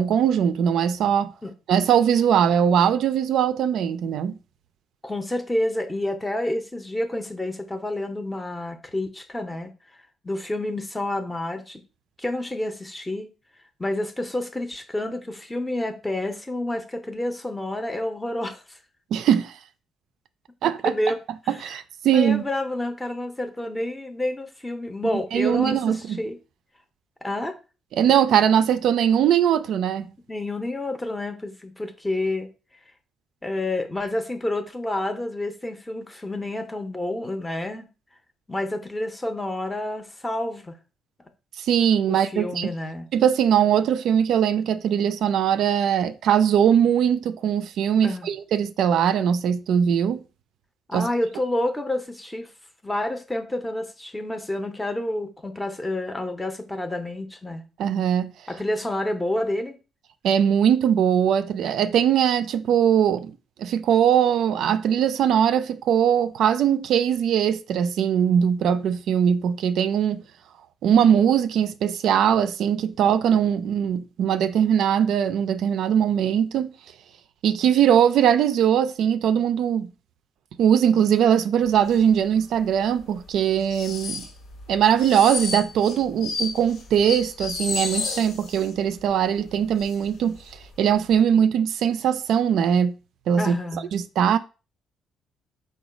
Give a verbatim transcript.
conjunto, não é só, não é só o visual, é o audiovisual também, entendeu? Com certeza, e até esses dias, coincidência, eu estava lendo uma crítica, né, do filme Missão a Marte, que eu não cheguei a assistir, mas as pessoas criticando que o filme é péssimo, mas que a trilha sonora é horrorosa, entendeu? Aí é Sim, bravo, né? O cara não acertou nem, nem no filme. Bom, eu nenhum não nem outro. assisti. Ah? É, não, o cara não acertou nenhum nem outro, né? Nenhum nem outro, né? Pois- Porque. é, Mas assim, por outro lado, às vezes tem filme que o filme nem é tão bom, né? Mas a trilha sonora salva Sim, o mas filme, assim, né? tipo assim, ó, um outro filme que eu lembro que a trilha sonora casou muito com o filme foi Ah, Interestelar, eu não sei se tu viu. Tu Ah, eu tô louca pra assistir, vários tempos tentando assistir, mas eu não quero comprar, eh, alugar separadamente, né? Aham. A trilha sonora é boa dele? É muito boa. a tri- É, tem, é, tipo, ficou, a trilha sonora ficou quase um case extra, assim, do próprio filme, porque tem um, uma música em especial, assim, que toca num, num- numa determinada, num determinado momento e que virou, viralizou, assim, e todo mundo usa, inclusive ela é super usada hoje em dia no Instagram, porque é maravilhosa e dá todo o, o contexto, assim, é muito estranho, porque o Interestelar, ele tem também muito, ele é um filme muito de sensação, né, pela sensação Aham. de estar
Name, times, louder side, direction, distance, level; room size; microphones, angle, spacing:
voice 1, 0.0-1.3 1.7-4.3 19.1-19.6 20.6-20.9 21.6-22.4 25.1-26.2 28.0-30.1 41.6-42.7 43.1-50.2 50.9-51.1 57.8-58.3 60.2-63.3 63.6-70.2 70.8-76.7 77.4-79.9 80.6-84.3 84.7-92.9 93.3-93.5 93.9-94.4, right 9 dB, 65° right, 0.3 m, -21 dB
voice 2, 5.0-9.7 10.2-11.8 12.2-13.3 13.8-18.8 20.6-21.2 21.5-21.8 22.1-26.4 27.2-27.6 30.3-32.5 33.4-37.9 38.5-40.8 42.1-43.1 48.0-48.3 50.9-52.5 52.8-57.6 58.5-59.8 93.4-93.9, left 1 dB, 10° left, 0.6 m, -29 dB
sound 1, 81.9-82.1 82.4-82.5 83.0-88.7 89.1-89.2 89.5-90.1 90.4-90.6 91.1-91.2, left 4 dB, 80° left, 1.2 m, -32 dB
4.8 x 2.2 x 4.8 m
cardioid pair, 165°, 0 cm